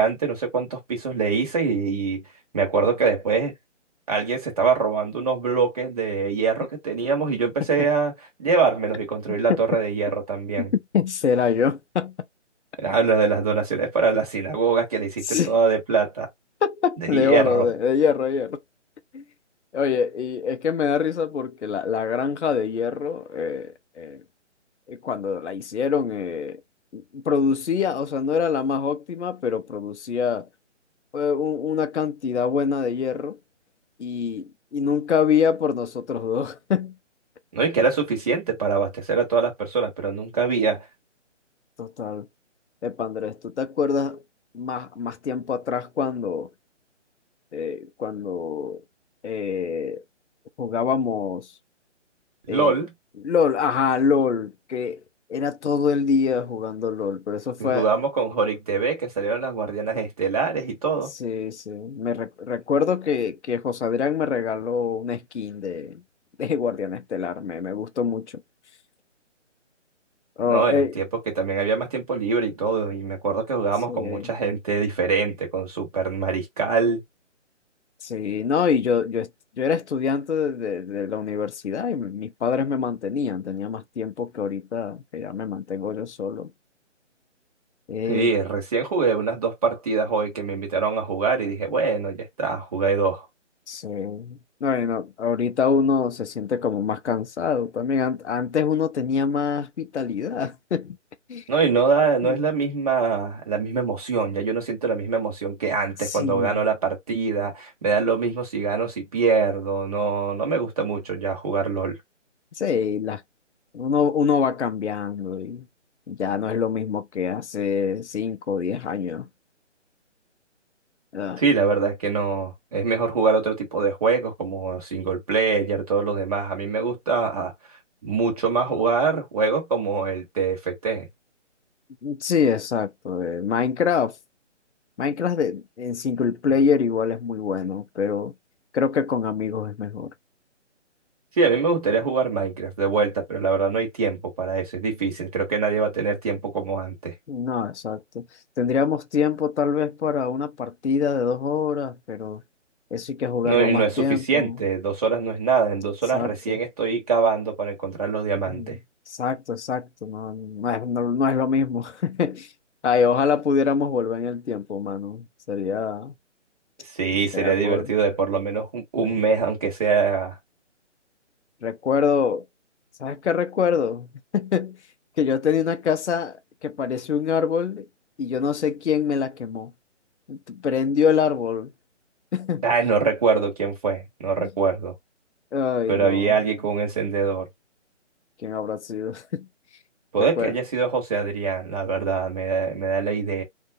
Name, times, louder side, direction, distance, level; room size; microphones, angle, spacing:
voice 1, 0.0-2.3 2.5-3.5 4.1-8.1 8.4-10.7 12.8-16.3 17.0-17.7 37.5-40.8 52.5-52.9 57.6-61.1 70.4-71.1 71.3-77.0 88.1-93.3 101.5-112.0 121.4-127.5 128.0-131.1 141.4-147.1 153.4-158.7 166.9-170.3 182.6-184.9 185.9-187.5 190.1-193.4, right 5 dB, 30° right, 1.2 m, -23 dB
voice 2, 10.9-12.1 15.3-15.5 16.6-18.6 19.1-19.2 19.7-24.2 24.9-26.6 26.9-30.5 31.1-33.4 34.0-36.9 41.8-42.3 42.8-44.2 44.5-46.5 47.5-48.8 49.2-50.0 50.6-51.5 52.5-52.7 53.2-55.0 55.3-57.9 61.2-66.0 66.4-68.4 70.4-71.0 73.9-74.3 78.0-79.3 79.6-86.5 87.9-88.3 93.7-101.0 101.3-101.4 102.2-102.5 106.0-106.6 112.5-113.2 113.7-115.7 116.1-119.3 121.1-121.4 132.0-134.2 135.0-138.3 138.7-140.1 147.3-148.3 148.6-152.4 152.9-154.6 156.1-156.6 158.5-158.8 159.1-162.5 162.8-166.1 167.3-167.9 169.0-169.1 171.6-172.4 173.0-174.8 175.2-177.9 178.2-179.7 180.3-181.7 182.3-182.7 184.4-184.5 185.5-186.4 188.4-189.5 190.2-190.5, left 6 dB, 65° left, 0.6 m, -25 dB
3.6 x 2.4 x 2.6 m
figure-of-eight pair, 155°, 37 cm